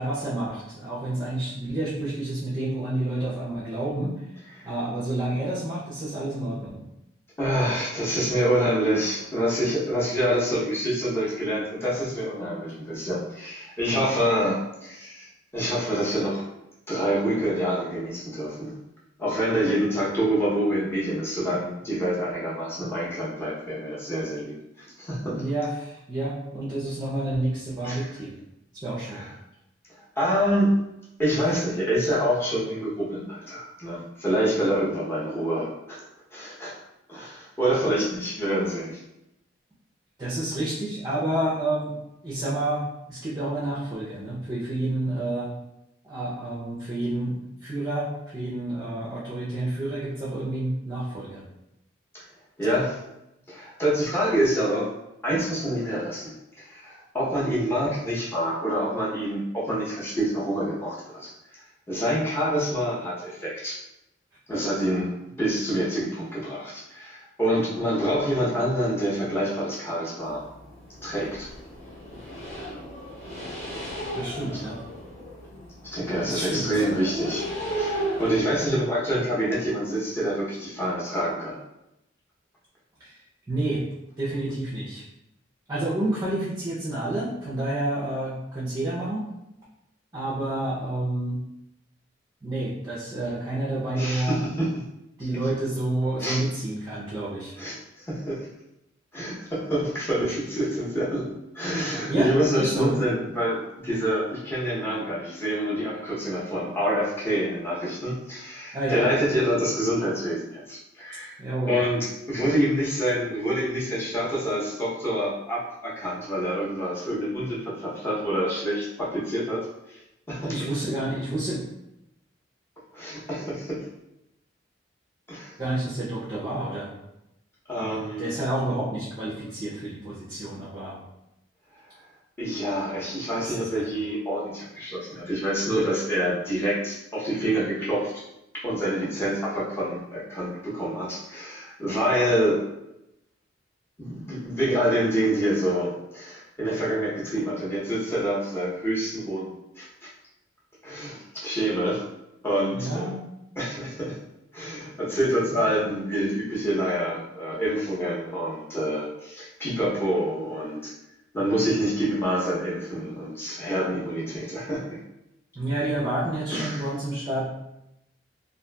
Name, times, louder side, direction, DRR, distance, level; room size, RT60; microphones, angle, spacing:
voice 1, 0.0-4.3 4.6-6.8 25.4-28.3 28.8-29.2 40.2-41.9 42.2-45.5 46.0-51.4 74.1-74.8 76.2-76.8 83.0-83.2 83.5-83.8 84.2-85.0 85.7-89.3 90.1-91.4 92.4-94.4 95.2-97.5 102.1-103.0 108.7-109.1 111.4-111.8 120.5-121.6 125.6-126.9 127.8-131.0 133.3-133.8 152.7-153.2 155.5-155.7 165.6-167.4, right 1 dB, 20° right, -7 dB, 0.5 m, -29 dB
voice 2, 7.4-15.3 15.5-16.4 16.9-18.8 19.2-25.4 27.8-28.0 29.1-29.3 30.2-30.7 31.2-36.0 36.3-36.7 37.1-39.0 52.1-52.2 52.6-53.0 53.5-54.9 55.2-63.8 64.5-70.5 71.0-71.5 75.8-77.5 77.7-81.6 94.0-94.7 96.2-96.4 97.6-98.5 99.1-111.3 111.7-119.6 119.9-120.0 120.3-120.7 122.9-123.8 125.3-125.5 127.7-128.3 132.4-138.2 138.6-142.6 144.0-150.1 150.8-152.0 152.4-153.1 153.6-154.2 154.5-160.9 161.3-165.0 166.5-166.9, equal, 15° left, -7 dB, 0.7 m, -27 dB
sound 1, 70.2-78.4, right 1 dB, 40° left, 1.0 m, -35 dB
2.7 x 2.5 x 2.2 m, 0.86 s
head